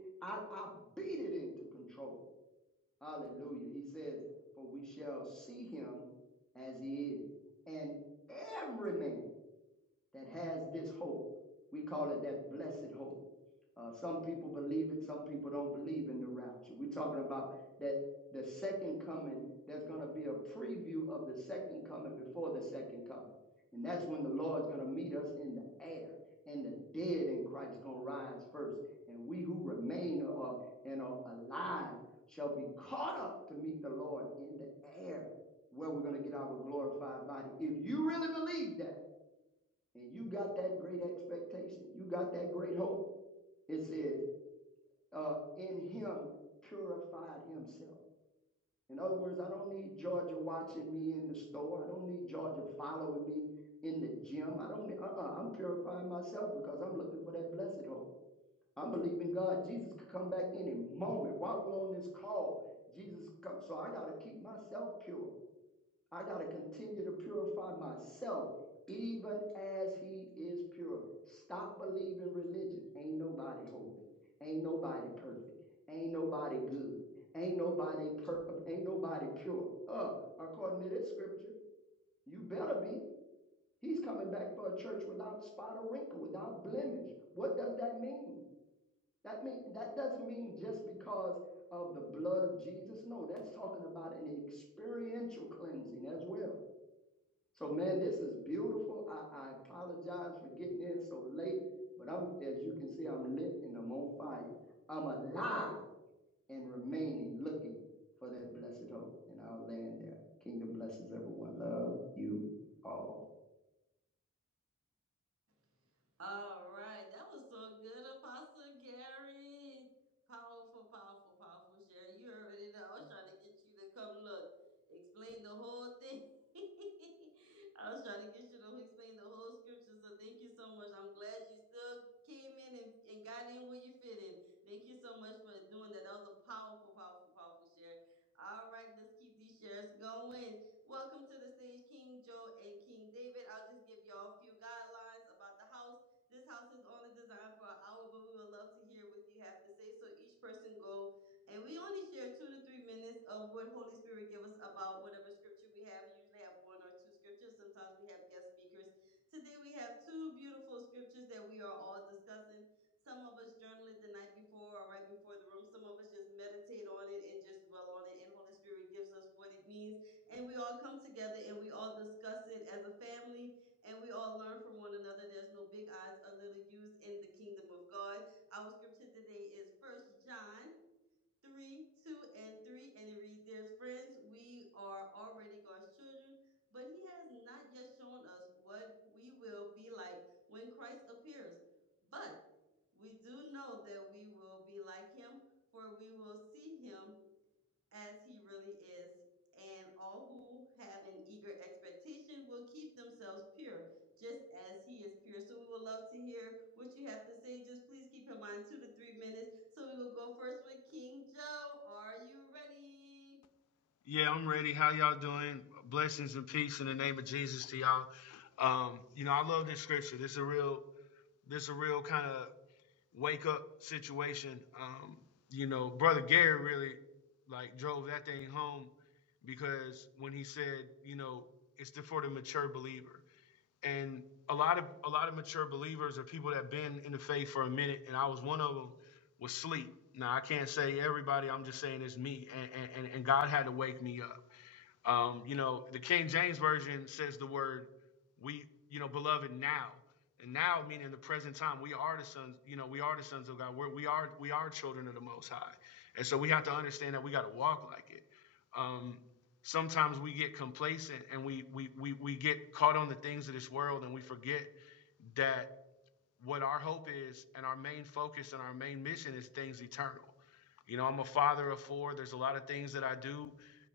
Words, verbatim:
I, I beat it into control. Hallelujah. He says, for we shall see him as he is. And every man that has this hope, we call it that blessed hope. Uh, some people believe it. Some people don't believe in the rapture. We're talking about that the second coming, there's going to be a preview of the second coming before the second coming. And that's when the Lord's going to meet us in the air. And the dead in Christ going to rise first. And we who remain uh, you know, alive shall be caught up to meet the Lord in the air, where we're going to get our glorified body. If you really believe that, and you got that great expectation, you got that great hope, it says, uh, in him purified himself. In other words, I don't need Georgia watching me in the store. I don't need Georgia following me in the gym. I don't, uh-uh, I'm purifying myself because I'm looking for that blessed hope. I'm believing God, Jesus could come back any moment. While we're on this call, Jesus come. So I got to keep myself pure. I got to continue to purify myself, even as he is pure. Stop believing religion. Ain't nobody holy. Ain't nobody perfect. Ain't nobody good. Ain't nobody per ain't nobody pure. Uh, according to this scripture, you better be. He's coming back for a church without spot or wrinkle, without blemish. What does that mean? That mean that doesn't mean just because of the blood of Jesus. No, that's talking about an experiential cleansing as well. So, man, this is beautiful. I, I apologize for getting in so late, but I'm, as you can see, I'm lit and I'm on fire. I'm alive and remaining looking for that blessed hope. And I'll land there. Kingdom blesses everyone. Love you all. All right. That was so good, Apostle Gary. Powerful, powerful, powerful share. You already know. I was trying to get you to come look, explain the whole thing. I was trying to get you to explain the whole scripture. So thank you so much. I'm glad you still came in and, and got in where you fit in. Thank you so much for doing that. That was a powerful, powerful, powerful share. All right, let's keep these shares going. Welcome to the stage, King Joe and King David. I'll just give y'all a few guidelines about the house. This house is only designed for an hour, but we would love to hear what you have to say. So each person go, and we only share two to three minutes of what Holy Spirit give us about whatever scripture we have. We usually have one or two scriptures. Sometimes we have guest speakers. Today we have two beautiful scriptures that we are all discussing. Some of us journal it the night before or right before the room. Some of us just meditate on it and just dwell on it, and Holy Spirit gives us what it means. And we all come together and we all discuss it as a family, and we all learn from one another. There's no big odds or little use in the kingdom of God. Our scripture today is First John three, two, and three, and it reads, "Dear friends, we are already God's children, but he has not yet shown us what we will be like when Christ appears. But we do know that we will be like him, for we will see him as he really is. And all who have an eager expectation will keep themselves pure, just as he is pure." So we would love to hear what you have to say. Just please keep in mind two to three minutes. So we will go first with King Joe. Are you ready? Yeah, I'm ready. How y'all doing? Blessings and peace in the name of Jesus to y'all. Um, you know, I love this scripture. This is a real, this is a real kind of wake up situation. Um, you know, Brother Gary really like drove that thing home, because when he said, you know, it's the, for the mature believer. And a lot of a lot of mature believers are people that have been in the faith for a minute, and I was one of them, was sleep. Now, I can't say everybody, I'm just saying it's me, and, and, and God had to wake me up. Um, you know, the King James Version says the word, we, you know, beloved, now. And now, meaning in the present time, we are the sons, you know, we are the sons of God. We're, we are we are children of the Most High. And so we have to understand that we got to walk like it. Um, sometimes we get complacent and we, we, we, we get caught on the things of this world, and we forget that what our hope is and our main focus and our main mission is things eternal. You know, I'm a father of four. There's a lot of things that I do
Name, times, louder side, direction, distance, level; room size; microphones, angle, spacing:
voice 1, 0.2-2.2 3.0-4.2 4.6-6.1 6.5-7.2 7.7-8.0 8.3-9.3 10.1-11.2 11.7-13.1 13.8-17.5 17.8-18.0 18.3-23.3 23.7-26.1 26.5-28.7 29.1-30.6 30.8-32.0 32.3-35.3 35.7-39.0 39.9-43.0 43.7-44.2 45.1-46.3 46.6-47.9 48.9-53.4 53.8-58.0 58.8-62.5 62.9-65.3 66.1-68.5 68.9-74.0 74.4-75.5 75.9-77.0 77.3-81.5 82.3-83.0 83.8-87.0 87.3-88.4 89.2-91.3 91.7-96.6 97.6-101.6 102.0-104.5 104.9-105.9 106.5-107.8 108.2-112.4 112.8-113.2, equal, 5° left, 1.6 m, -41 dB
voice 2, 116.2-119.9 120.3-124.4 124.9-126.2 126.5-134.4 134.6-138.0 138.3-145.9 146.3-162.6 163.0-173.5 173.8-180.8 181.4-186.3 186.7-190.2 190.5-191.6 192.0-192.4 192.9-195.4 195.7-197.1 197.9-199.1 199.5-203.8 204.2-213.4, equal, 75° right, 1.3 m, -50 dB
voice 3, 214.1-220.8 221.5-222.5 223.1-225.2 225.5-227.0 227.5-228.9 229.4-231.4 231.8-233.1 233.8-238.9 239.4-247.9 248.4-248.6 248.9-250.0 250.4-258.2 258.7-259.2 259.6-265.7 266.4-270.2 270.9-273.8, left 9 dB, 85° left, 0.3 m, -36 dB
9.5 x 5.5 x 2.7 m
head